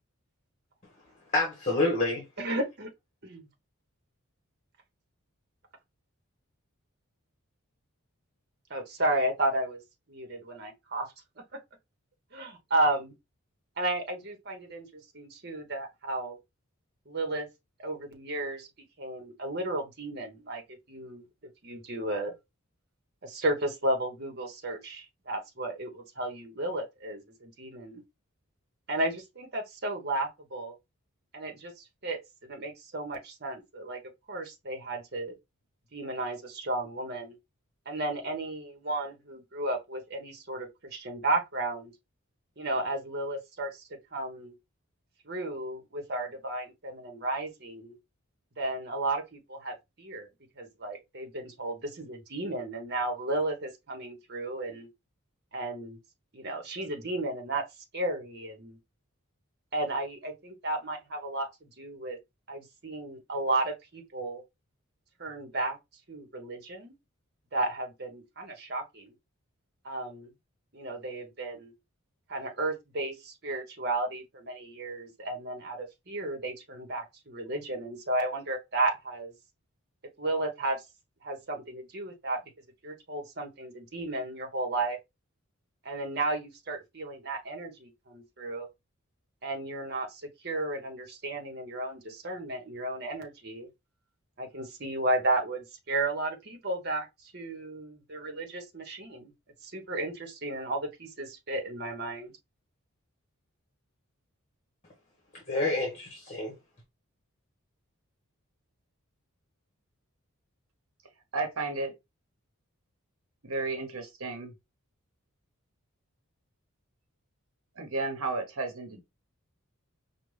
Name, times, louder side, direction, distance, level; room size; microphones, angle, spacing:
voice 1, 1.3-2.2 105.3-106.5, left 2 dB, 30° left, 1.3 m, -28 dB
voice 2, 2.4-2.9 3.2-3.4 8.7-9.8 10.1-11.1 12.3-13.1 13.8-14.9 15.1-16.4 17.1-17.5 17.8-18.7 19.0-20.6 20.9-21.2 21.6-22.3 23.2-28.0 28.9-30.7 31.3-31.7 32.0-34.0 34.3-35.4 35.9-37.3 37.9-41.9 42.6-43.8 44.1-44.5 45.2-48.0 48.6-50.3 50.6-54.9 55.5-56.0 56.3-57.6 57.9-58.8 59.7-62.2 62.5-64.4 65.2-65.8 66.1-66.9 67.5-69.1 69.8-70.3 70.7-71.7 72.3-79.3 80.2-80.8 81.2-82.4 82.8-85.0 85.8-88.7 89.4-93.7 94.4-99.3 99.6-102.3, right 2 dB, 45° right, 1.1 m, -33 dB
voice 3, 111.3-111.9 113.4-114.5 117.8-119.0, right 3 dB, 70° right, 1.0 m, -33 dB
5.0 x 2.3 x 3.2 m
head